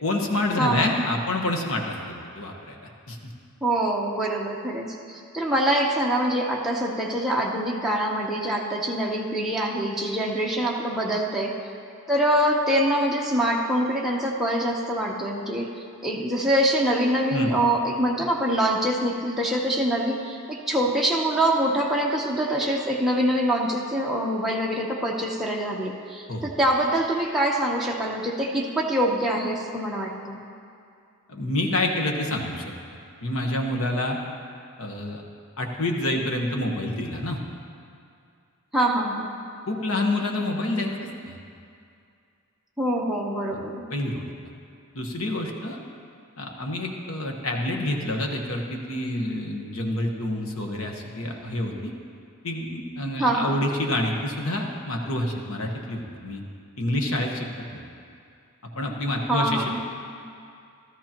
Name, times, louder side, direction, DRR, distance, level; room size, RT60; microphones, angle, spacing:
voice 1, 0.0-2.8 3.1-3.2 17.3-17.5 26.3-26.5 31.3-32.7 33.2-34.2 34.8-35.2 35.6-37.4 39.7-40.9 41.2-41.4 43.9-44.2 44.9-45.8 46.4-51.9 52.4-56.4 56.8-57.5 57.7-57.8 58.8-59.8, left 1 dB, 65° left, 1 dB, 1.3 m, -27 dB
voice 2, 0.6-1.0 3.6-11.5 12.1-15.7 16.0-30.4 38.7-39.3 42.8-43.9 53.2-53.6 59.3-59.8, right 1 dB, ahead, -4 dB, 0.9 m, -24 dB
16.0 x 13.0 x 3.0 m, 2.4 s
head